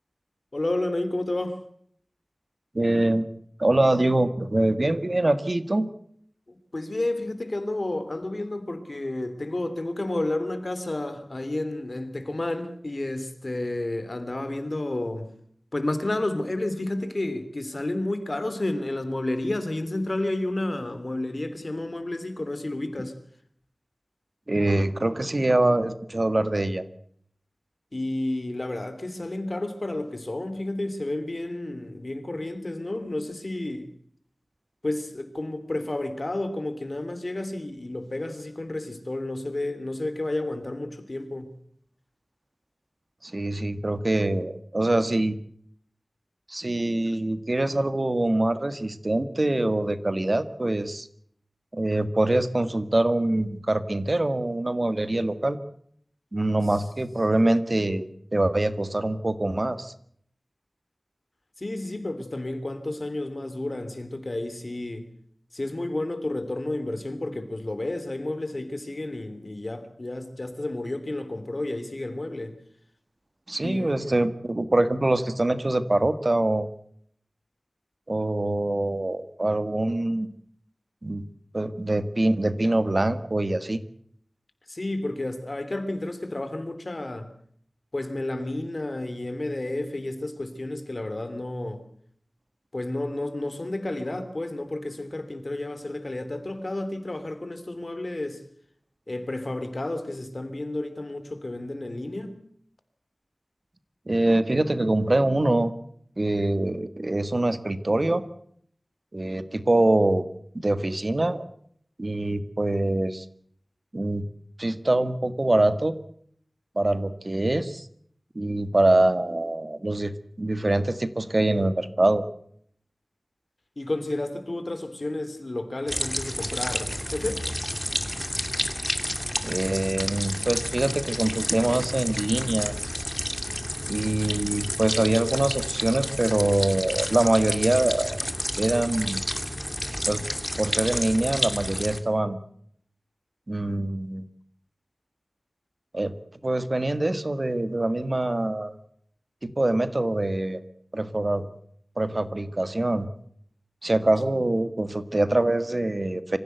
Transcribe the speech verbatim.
Hola, hola, Nain, ¿cómo te va? Eh, Hola Diego. Eh, bien, bien, aquí, ¿y tú? Pues bien, fíjate que ando, ando viendo porque tengo, tengo que amueblar una casa ahí en, en Tecomán y este andaba viendo, pues más que nada los muebles, fíjate que, que salen muy caros en, en las mueblerías. Ahí en Central hay una mueblería que se llama Muebles Ico, no sé si lo ubicas. Eh, creo que sí, he escuchado hablar de ella. Y la verdad que salen caros para lo que son, fíjate, se ven bien, bien corrientes, ¿no? No sé si, pues como prefabricado, como que nada más llegas y, y lo pegas así con resistol, no se ve, no se ve que vaya a aguantar mucho tiempo. Sí, sí, creo que, o sea, si, si quieres algo más resistente o de calidad, pues eh, podrías consultar un carpintero o una mueblería local, no más que probablemente te vaya a costar un poco más. Sí, sí, sí, pero pues también cuántos años más duran. Siento que ahí sí, sí es muy bueno tu retorno de inversión porque pues lo ves, hay muebles ahí que siguen y, y ya, ya, ya hasta se murió quien lo compró y ahí sigue el mueble. Sí, Y este, por ejemplo, los que están hechos de parota o, o algún pues, de, pin- de pino blanco y así. sí, porque hasta hay carpinteros que trabajan mucha, pues melamina y M D F y estas cuestiones que la verdad no. Pues no, no, no son de calidad, pues, no porque sea un carpintero ya va a ser de calidad. ¿Te ha tocado a ti trabajar con estos muebles eh, prefabricados que se están viendo ahorita mucho que venden en línea? Eh, fíjate que compré uno que es un escritorio eh, tipo de oficina y pues mm, sí está un poco barato para lo que es y para los dif- diferentes tipos que hay en el mercado. ¿Y consideraste tú otras opciones locales antes de comprar ese? Eh, pues fíjate que consulté más en línea y pues había algunas opciones, pero la mayoría eran, pues por ser en línea, la mayoría estaban, mm, eh, pues venían de eso, de, de la misma tipo de método de prefora- prefabricación. Si acaso consulté a través de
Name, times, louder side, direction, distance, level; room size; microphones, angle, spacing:
voice 1, 0.5-1.6 6.5-15.3 15.7-23.2 27.9-33.9 34.8-41.5 61.6-65.1 65.5-72.5 73.6-74.0 84.7-87.3 87.9-91.8 92.7-98.4 99.1-102.4 123.8-127.4, left 2 dB, 60° left, 3.2 m, -31 dB
voice 2, 2.7-3.3 3.6-5.9 24.5-26.8 43.2-45.4 46.5-51.1 51.7-55.6 56.3-59.9 73.5-76.7 78.1-80.3 81.0-81.2 81.5-83.8 104.1-105.7 106.2-108.2 109.1-110.3 110.5-111.4 112.0-113.2 113.9-114.2 114.6-115.9 116.7-117.9 118.3-122.2 129.4-132.7 133.9-138.2 138.6-139.2 140.1-140.2 140.6-142.4 143.5-144.2 145.9-146.1 146.4-148.8 149.4-150.6 150.9-151.5 152.0-153.1 153.8-156.4, right 1 dB, 50° right, 1.7 m, -24 dB
sound 1, 125.9-142.0, equal, 10° left, 2.3 m, -30 dB
25.5 x 16.0 x 8.1 m
wide cardioid pair, 45°, 0 cm